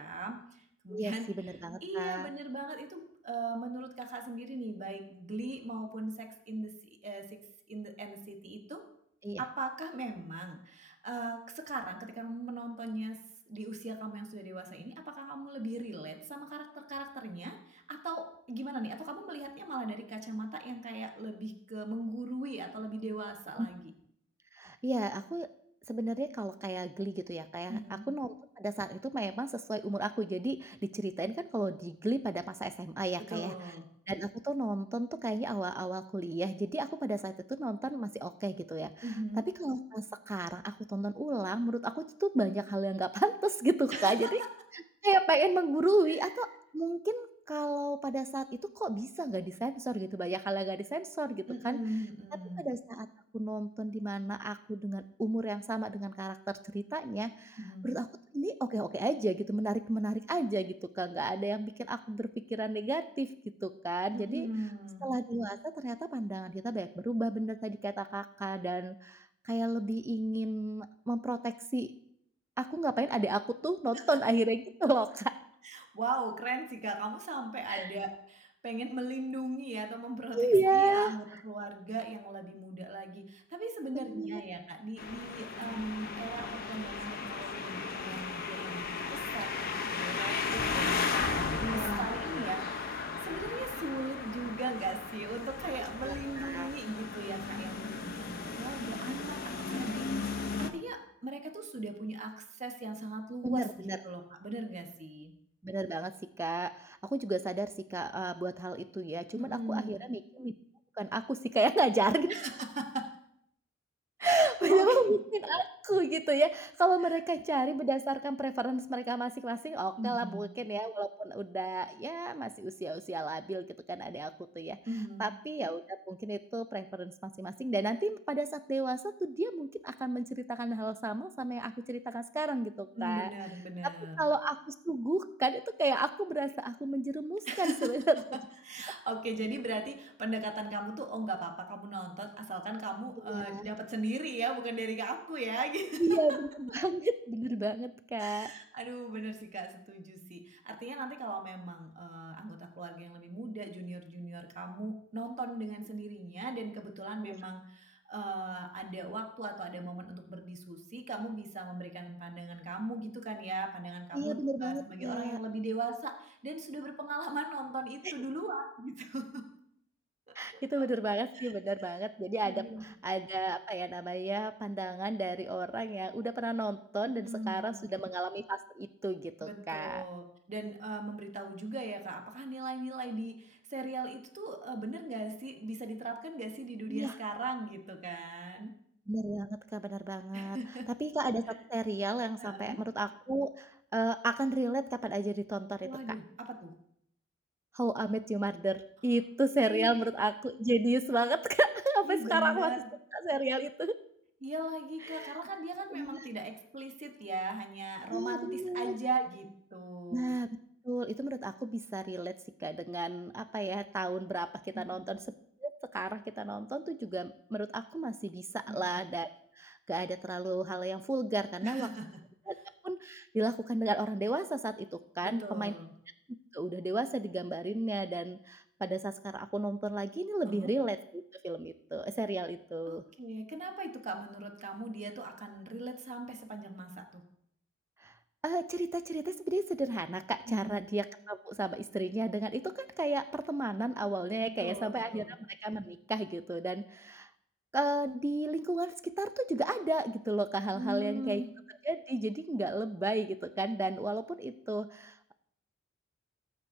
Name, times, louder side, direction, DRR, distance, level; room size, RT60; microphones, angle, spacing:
voice 1, 0.0-6.7 7.0-7.2 7.7-8.8 9.4-13.2 13.5-23.9 27.7-28.0 33.3-33.9 39.0-39.4 43.9-44.3 46.1-46.3 51.5-52.6 57.6-57.9 64.1-65.0 73.9-74.0 75.6-80.4 80.7-105.3 109.3-110.0 112.3-113.1 114.2-114.9 117.0-117.2 120.0-120.5 124.9-125.3 132.9-134.2 137.4-137.9 138.6-146.4 148.2-169.4 170.8-170.9 171.3-171.5 171.8-171.9 172.4-172.8 177.2-178.0 179.4-188.7 190.3-190.9 192.4-192.8 195.8-196.7 199.7-200.0 202.0-202.9 204.4-210.3 214.7-215.0 218.7-219.0 221.6-222.1 225.2-225.9 230.5-230.7 232.8-237.2 240.5-240.7 244.6-245.3 250.7-251.5, right 2 dB, 40° right, 5 dB, 1.1 m, -39 dB
voice 2, 0.9-2.3 9.2-9.4 23.6-23.7 24.6-25.5 25.9-27.8 28.1-33.5 34.1-39.1 39.6-44.4 45.0-46.5 46.7-48.5 48.8-51.8 52.6-53.1 53.3-57.6 57.8-58.1 58.3-63.3 63.6-64.5 65.0-71.9 72.6-75.3 77.7-77.9 80.3-81.1 83.9-84.4 91.6-92.1 96.0-96.7 103.4-104.0 105.6-106.1 106.4-110.5 111.0-112.3 114.2-124.8 125.2-133.3 133.8-133.9 134.2-138.2 143.3-143.7 146.0-148.5 157.2-157.4 164.1-165.4 170.4-180.0 186.9-187.1 189.1-190.6 190.9-195.9 197.7-202.7 203.1-203.9 205.0-205.3 205.9-206.3 208.1-208.9 210.1-210.5 210.8-212.3 212.6-214.5 214.7-215.2 215.6-219.3 219.6-221.9 222.5-222.6 222.8-225.7 226.5-233.0 238.0-238.1 238.4-245.4 245.6-247.3 247.7-251.4 251.8-255.3, right 2 dB, 15° right, 11 dB, 0.4 m, -33 dB
sound 1, 85.0-100.7, left 5 dB, 50° left, 0.8 m, -35 dB
17.5 x 8.6 x 2.7 m, 0.71 s
head